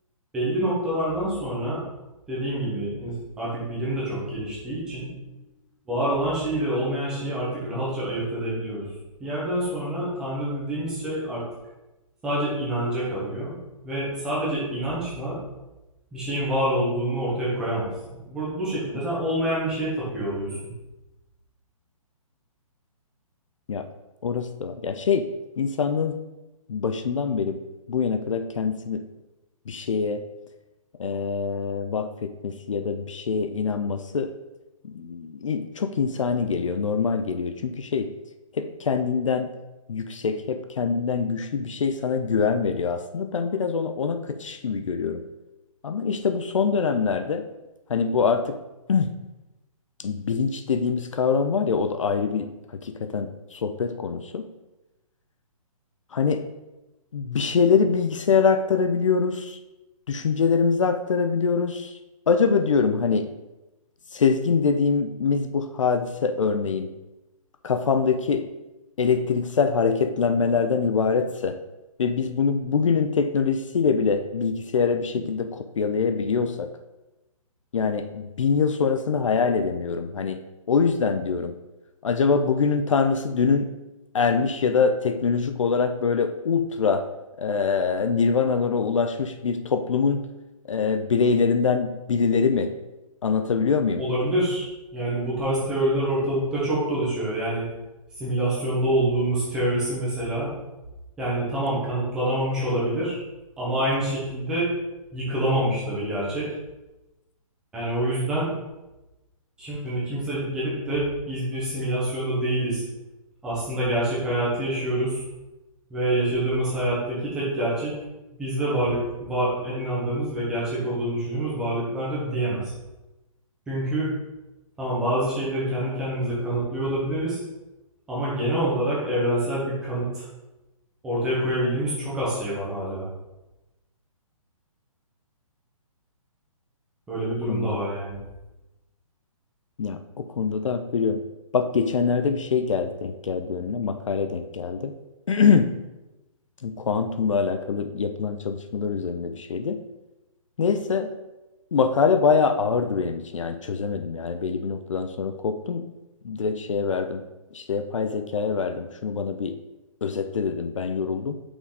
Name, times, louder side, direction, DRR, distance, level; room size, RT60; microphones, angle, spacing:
voice 1, 0.3-1.8 2.3-5.1 5.9-8.9 9.2-11.4 12.2-13.6 13.8-15.4 16.1-20.7 94.0-97.7 98.2-100.5 101.2-103.2 103.6-104.7 105.1-106.5 107.7-108.5 109.6-112.8 113.4-115.2 115.9-118.0 118.3-122.7 123.7-124.1 124.8-127.4 128.1-130.2 131.0-133.1 137.1-138.2, right 1 dB, 5° right, -8 dB, 1.0 m, -26 dB
voice 2, 24.2-25.3 25.6-26.2 26.7-27.6 27.9-29.0 29.7-30.2 31.0-34.3 34.8-38.1 38.5-39.5 39.9-45.2 45.8-47.5 47.9-48.6 48.9-49.1 50.0-54.5 56.1-56.5 57.1-59.6 60.1-62.0 62.3-63.3 64.1-66.9 67.6-68.5 69.0-71.6 72.0-76.7 77.7-80.4 80.7-81.6 82.0-83.7 84.1-87.1 87.4-90.3 90.7-92.7 93.2-94.0 137.5-137.8 139.8-141.2 141.5-144.9 145.3-145.7 146.6-149.8 150.6-151.1 151.7-155.9 156.2-157.2 157.5-159.6 160.0-161.4, left 5 dB, 60° left, 9 dB, 0.5 m, -24 dB
6.1 x 4.7 x 4.1 m, 1.0 s
hypercardioid pair, 180°, 18 cm